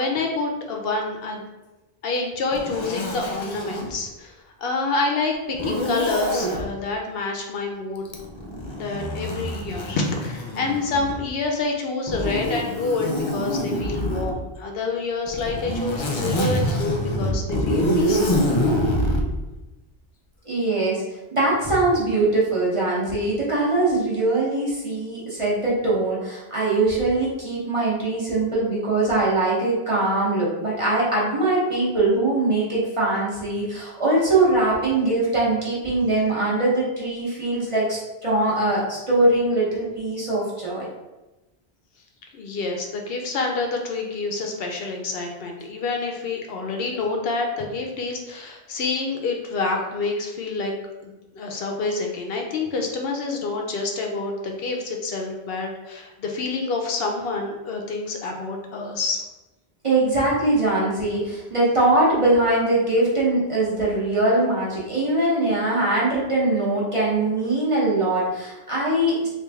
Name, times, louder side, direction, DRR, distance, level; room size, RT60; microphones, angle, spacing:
voice 1, 0.0-1.4 2.0-8.1 8.7-18.5 42.3-50.7 51.0-59.2, left 3 dB, 70° left, 2 dB, 0.7 m, -27 dB
Zipper (clothing), 2.5-3.9 5.5-6.6 8.0-11.3 12.1-14.3 15.3-19.2, equal, 45° left, 0.4 m, -25 dB
voice 2, 20.4-40.9 59.8-69.3, right 2 dB, 30° right, -7 dB, 1.0 m, -22 dB
3.1 x 2.6 x 3.4 m, 1.0 s
omnidirectional pair, 1.0 m